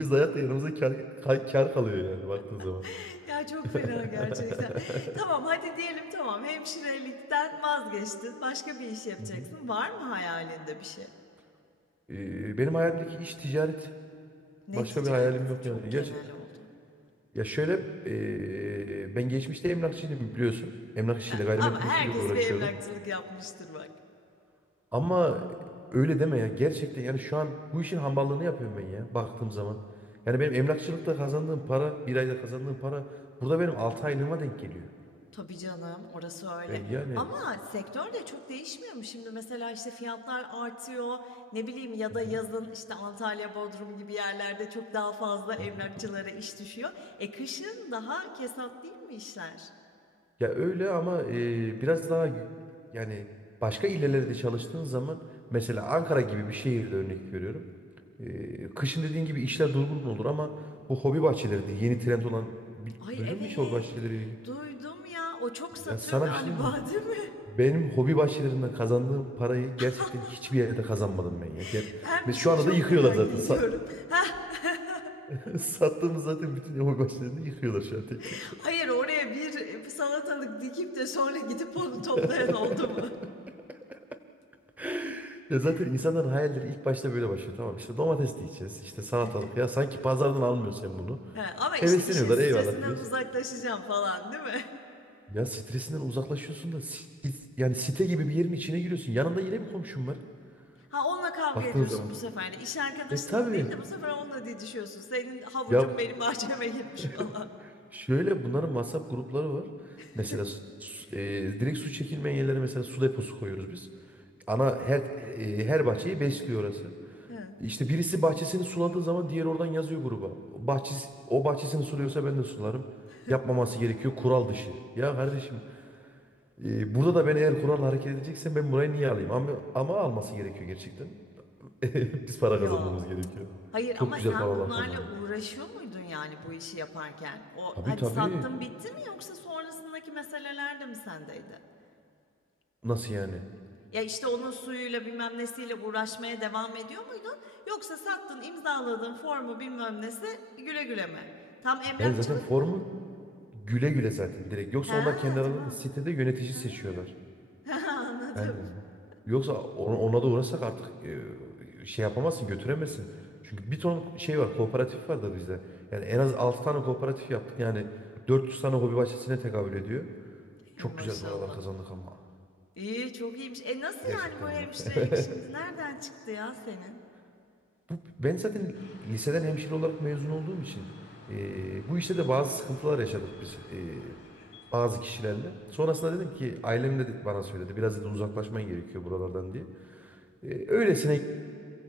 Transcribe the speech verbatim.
Biz hayatta yanımıza kâr kay kâr kalıyor yani baktığın zaman. Ya, çok fena gerçekten. Tamam, hadi diyelim tamam, hemşirelikten vazgeçtin, başka bir iş Hı hı. yapacaksın. Var mı hayalinde bir şey? Eee, benim hayalimdeki iş ticaret. Ne Başka bir hayalim ticareti? yok yani. Çok Gerçi genel oldu. ya şöyle, eee, ben geçmişte emlakçıydım biliyorsun. Emlak işiyle, Heh, ama gayrimenkul işiyle herkes bir uğraşıyordum. emlakçılık yapmıştır bak. Ama öyle deme ya. Gerçekten yani şu an bu işin hamballığını yapıyorum ben ya baktığım zaman. Yani benim emlakçılıkta kazandığım para, bir ayda kazandığım para burada benim altı aylığıma denk geliyor. Tabii canım, orası E, öyle. yani Ama sektör de çok değişmiyor mu? Şimdi mesela işte fiyatlar artıyor, ne bileyim ya Hı da hı. yazın işte Antalya, Bodrum gibi yerlerde çok daha fazla emlakçılara iş düşüyor. E kışın daha kesat değil mi işler? Ya öyle ama eee, biraz daha yani başka illerde çalıştığın zaman mesela Ankara gibi bir şehirde örnek veriyorum. Eee, kışın dediğin gibi işler durgun olur ama bu hobi bahçeleri de yeni trend olan bi- Ay duydun mu hiç hobi evet, bahçeleri? duydum ya, o çok Ya satıyor sana bir şey diyeyim mi? galiba değil mi? Benim hobi bahçelerinden kazandığım parayı gerçekten hiçbir yerde kazanmadım ben ya. Ger- Ben Ve şu anda da çok yıkıyorlar merak zaten. Sa- ediyorum. Sattığımız zaten bütün hobi bahçelerini yıkıyorlar şu an tek tek. Hayır, oraya bir salatalık dikip de sonra gidip onu toplayan oldu mu? Ya zaten insanların hayalleri ilk başta böyle başlıyor. Tamam işte domates diyeceğiz, işte salatalık. Ya sanki pazardan almıyorsun sen bunu. He, ama işte işin Hevesleniyorlar eyvallah stresinden diyoruz. uzaklaşacağım falan değil mi? Ya stresinden uzaklaşıyorsun da si- yani site gibi bir yerin içine giriyorsun. Yanında yine bir komşun var. Ha, onunla kavga Baktığın ediyorsun zaman. bu sefer de. İş E arkadaşınla değil tabii. de bu sefer onunla didişiyorsun. Senin Ya havucun benim bahçeme girmiş falan. şöyle bunların WhatsApp grupları var. Mesela su- e, direkt su çekilmeyen yerlere mesela su deposu koyuyoruz biz. Ana her e, her bahçeyi besliyor orası. He. İşte birisi bahçesini suladığı zaman diğer oradan yazıyor gruba. Bahçesi, o bahçesini suluyorsa ben de sularım. Yapmaması gerekiyor kural dışı. Ya kardeşim e, burada da ben eğer kural hareket edeceksem ben burayı niye alayım? Ama, ama alması gerekiyor gerçekten. Biz para kazanmamız Yok. gerekiyor. Hayır, Çok ama güzel sen paralar bunlarla kazanıyoruz. uğraşıyor muydun yani bu işi yaparken? O Tabii hadi tabii. sattın bitti mi, yoksa sonrasındaki meseleler de mi sendeydi? Nasıl yani? Ya işte onun suyuyla bilmem nesiyle uğraşmaya devam ediyor muydun? Yoksa sattın, imzaladın formu bilmem nesi, güle güle mi? Tam Ben zaten emlakçılık. formu güle güle zaten direkt. Yoksa onlar kendi Ha, aralarında tamam. sitede yönetici seçiyorlar. Anladım. Aynen. Yoksa ona, ona da uğraşsak artık e, şey yapamazsın, götüremezsin. Çünkü bir ton şey var, kooperatif var da bizde. Yani en az altı tane kooperatif yaptık. Yani dört yüz tane hobi bahçesine tekabül ediyor. Ey Çok güzel paralar maşallah. kazandık ama. İyi, çok iyiymiş. E nasıl yani bu Gerçekten öyle. hemşirelik şimdi? Nereden çıktı ya senin? Bu, ben zaten liseden hemşire olarak mezun olduğum için e, bu işte de bazı sıkıntılar yaşadık biz e, bazı kişilerle. Sonrasında dedim ki ailem de bana söyledi biraz da uzaklaşman gerekiyor buralardan diye. E, öylesine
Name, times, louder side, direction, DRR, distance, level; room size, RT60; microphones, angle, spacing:
voice 1, 0.0-2.9 4.1-4.3 4.9-5.0 9.2-9.5 12.1-13.9 14.7-16.1 17.3-22.7 24.9-25.5 25.9-29.8 30.3-33.0 33.4-34.9 36.7-37.2 42.2-42.3 45.6-45.7 50.4-52.4 52.9-53.2 53.6-55.2 55.5-57.6 58.2-60.5 60.9-62.5 62.7-64.4 65.8-66.7 67.6-70.2 70.5-73.6 75.3-78.4 82.2-82.3 83.9-84.0 84.8-91.2 91.8-93.0 95.3-100.2 101.7-102.1 103.1-103.7 105.7-105.9 107.0-107.3 107.9-109.7 110.1-113.9 114.5-116.9 117.6-122.8 123.3-125.6 126.6-131.2 131.6-133.5 134.0-135.1 137.8-138.4 142.8-143.4 152.0-152.8 153.5-157.1 158.4-158.8 159.3-163.1 163.4-165.6 165.9-167.8 168.3-170.1 170.8-172.1 174.1-174.7 175.0-175.3 177.9-178.7 179.0-180.9 181.3-184.2 184.7-189.7 190.0-190.1 190.4-191.2, equal, 10° right, 7 dB, 0.8 m, -29 dB
voice 2, 2.8-11.1 14.7-15.3 15.7-16.7 21.3-23.9 35.3-36.8 37.2-49.7 63.0-63.9 64.4-67.3 69.8-70.5 71.6-73.8 74.1-75.1 78.2-83.1 89.4-89.5 91.3-94.7 100.9-107.4 110.0-110.4 117.3-117.6 123.2-123.4 132.5-132.9 133.7-141.6 143.9-151.2 151.6-152.6 154.9-155.8 156.5-157.1 157.7-158.6 170.8-171.6 172.8-177.0, left 3 dB, 70° left, 6 dB, 1.3 m, -34 dB
sound 1, 178.7-186.4, left 2 dB, 50° left, 3.3 m, -51 dB
27.0 x 16.0 x 8.5 m, 2.5 s
head